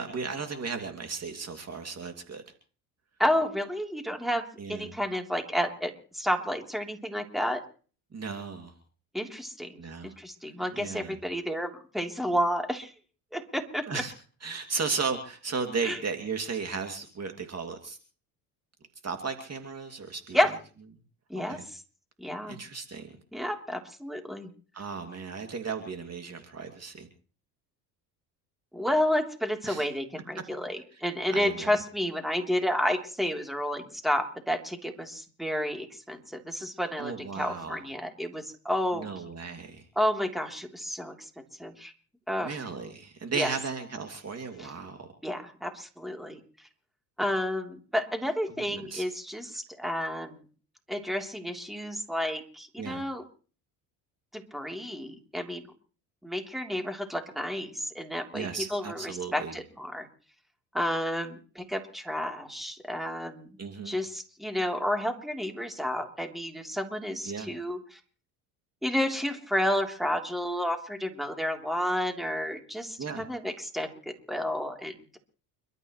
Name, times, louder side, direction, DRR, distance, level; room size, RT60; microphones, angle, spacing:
voice 1, 0.0-2.4 4.6-4.9 8.1-8.7 9.8-10.1 10.8-11.2 13.9-14.1 14.4-18.0 19.0-20.4 21.4-21.6 22.5-23.1 24.7-27.1 29.6-29.9 31.3-31.7 37.0-37.8 38.9-39.8 42.4-45.1 48.9-49.1 52.8-53.0 58.3-59.5 63.6-64.0 67.3-67.5 73.0-73.2, right 5 dB, 30° right, 4 dB, 2.6 m, -35 dB
voice 2, 3.2-7.6 9.1-9.7 10.0-12.9 13.3-14.0 15.8-16.0 20.3-20.5 21.3-21.8 22.2-22.6 23.3-24.5 28.7-39.1 39.9-41.3 41.6-41.9 42.3-42.6 43.3-43.5 44.6-44.7 45.2-46.4 47.2-50.4 50.9-53.2 54.3-55.7 56.2-60.1 60.7-63.5 63.8-68.0 68.8-75.2, equal, ahead, 3 dB, 3.4 m, -31 dB
30.0 x 13.5 x 3.2 m, 0.41 s
hypercardioid pair, 65°, 48 cm